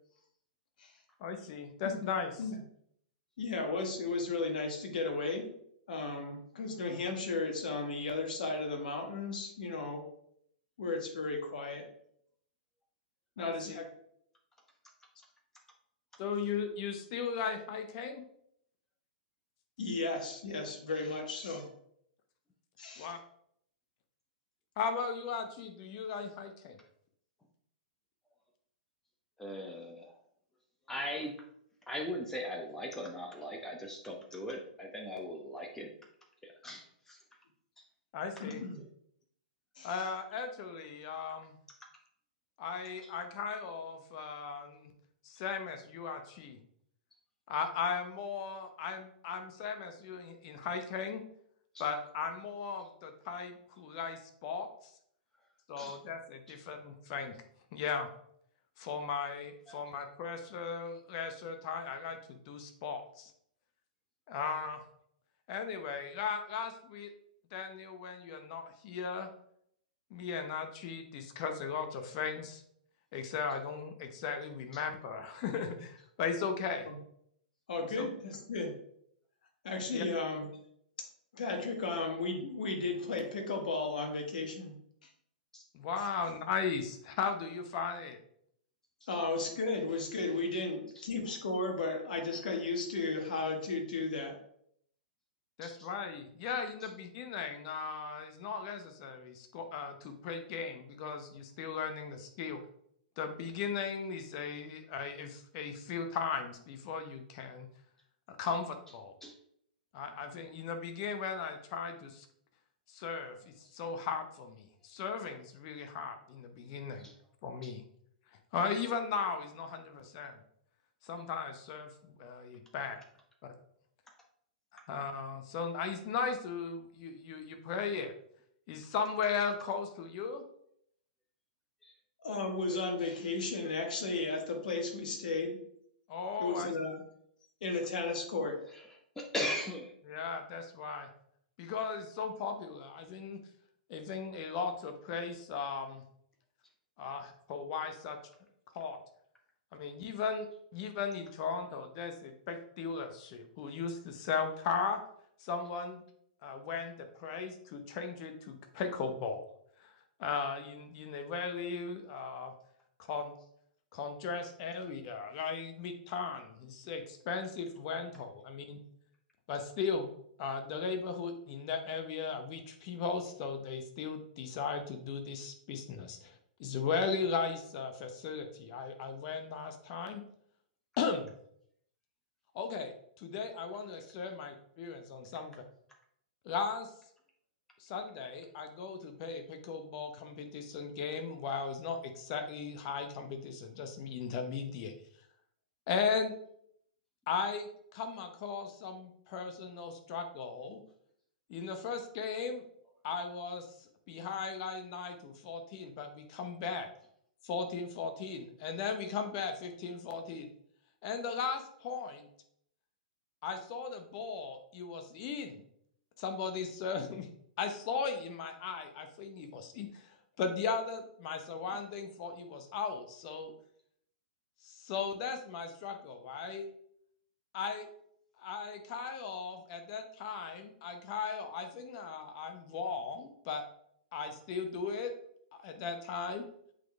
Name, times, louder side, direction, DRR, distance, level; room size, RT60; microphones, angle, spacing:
voice 1, 1.2-2.3 13.4-13.8 16.2-18.2 23.0-23.2 24.8-26.8 38.1-38.6 39.8-41.6 42.6-44.9 45.2-46.6 47.5-51.2 51.8-54.9 55.7-57.3 57.7-58.1 58.8-63.3 64.3-64.8 65.5-67.1 67.5-69.3 70.1-72.6 73.1-76.9 78.0-78.1 79.9-80.0 85.7-88.2 95.6-102.6 103.2-107.7 108.3-109.1 109.9-112.2 112.9-117.1 117.4-117.8 118.5-120.4 121.0-123.0 123.4-123.5 124.9-128.1 128.7-130.4 136.1-136.7 140.1-141.1 141.6-143.4 143.9-146.0 147.0-148.2 148.7-149.0 149.7-155.0 155.4-156.0 156.4-159.4 159.8-159.9 160.2-162.5 163.1-163.4 163.9-168.8 169.5-176.3 176.6-180.2 181.0-181.3 182.5-182.9 183.2-185.6 186.4-186.9 187.8-194.9 195.9-196.3 197.3-200.8 201.5-202.6 203.0-203.7 204.1-206.9 207.4-210.5 211.0-212.3 213.4-215.6 216.2-217.3 217.6-223.5 224.6-226.7 227.5-227.9 228.4-233.6 234.1-235.1 235.6-236.5, left 6 dB, 40° left, 7 dB, 1.1 m, -37 dB
voice 2, 3.4-5.5 5.9-10.0 10.8-11.9 13.4-13.9 19.8-21.7 22.8-23.1 38.4-38.8 39.8-39.9 76.9-77.0 77.7-78.7 79.6-80.5 81.3-84.8 89.1-94.3 132.2-135.6 136.4-137.0 137.6-138.6, left 3 dB, 60° left, 3 dB, 1.6 m, -35 dB
voice 3, 29.4-30.1 30.9-31.3 31.9-35.9 36.4-37.2 37.8-37.9 40.4-40.5 43.0-43.1 51.7-51.9 55.8-56.0 56.5-56.6 59.7-59.8 74.7-74.8 85.5-85.6 90.9-91.0 95.6-95.9 109.2-109.4 117.0-117.1 117.6-117.7 131.8-131.9 138.7-139.9 221.7-221.8, left 1 dB, 10° left, 1 dB, 1.0 m, -40 dB
7.9 x 4.2 x 3.5 m, 0.68 s
figure-of-eight pair, 110°, 5 cm